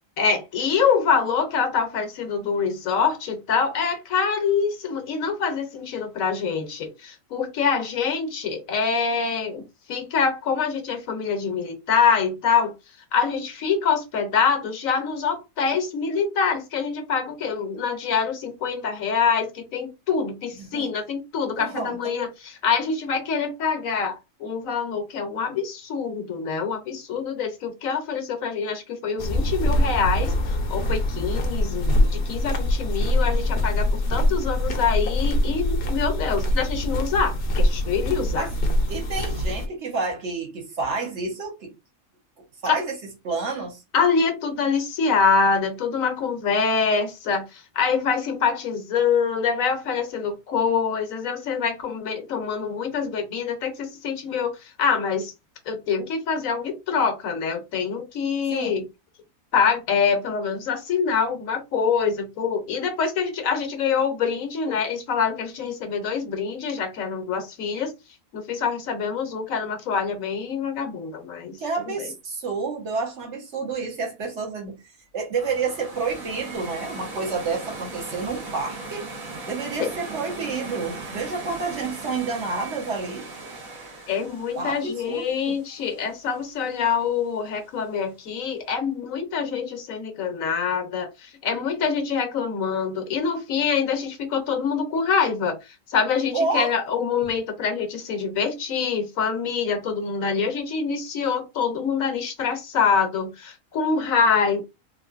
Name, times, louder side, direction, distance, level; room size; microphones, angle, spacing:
voice 1, 0.2-12.7 13.1-38.5 42.7-42.8 43.9-55.3 55.7-58.8 59.5-67.9 68.3-71.6 72.0-72.1 79.8-79.9 84.1-95.6 95.9-104.6, left 6 dB, 75° left, 1.2 m, -25 dB
voice 2, 21.6-22.2 38.3-38.5 38.9-41.7 42.6-43.8 58.5-58.8 71.6-74.8 75.1-79.1 79.5-83.3 84.6-85.6 96.3-96.7, right 4 dB, 55° right, 1.3 m, -29 dB
sound 1, 29.2-39.7, left 1 dB, 50° left, 0.8 m, -23 dB
sound 2, 75.3-86.3, right 3 dB, 80° right, 1.9 m, -38 dB
3.8 x 2.6 x 2.5 m
omnidirectional pair, 1.4 m